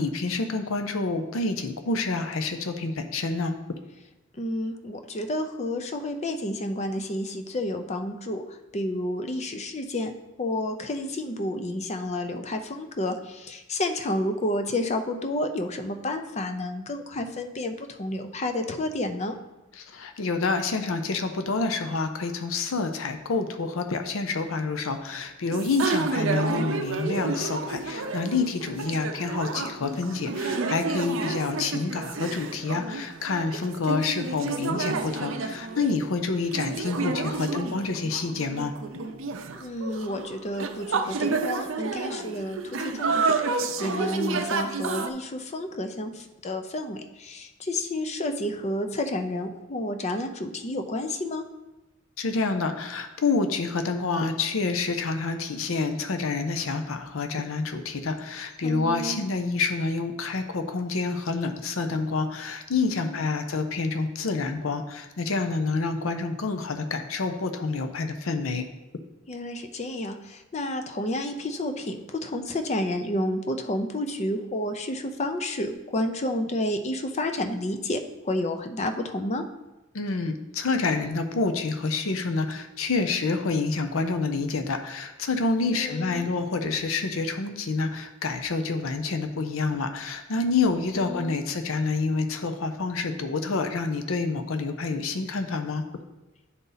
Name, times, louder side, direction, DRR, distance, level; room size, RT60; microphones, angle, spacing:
voice 1, 0.0-3.5 19.7-38.7 52.2-68.6 79.9-95.8, left 3 dB, 90° left, 7 dB, 0.6 m, -28 dB
voice 2, 4.3-10.1 10.4-19.4 37.3-37.9 39.5-43.3 43.8-51.4 58.6-59.3 62.9-63.3 69.3-78.0 78.2-79.5 85.7-86.3 90.9-91.4, left 1 dB, 35° left, 7 dB, 0.5 m, -30 dB
sound 1, 25.5-45.1, right 4 dB, 70° right, 0.5 m, -30 dB
9.4 x 4.1 x 3.9 m, 1.0 s
head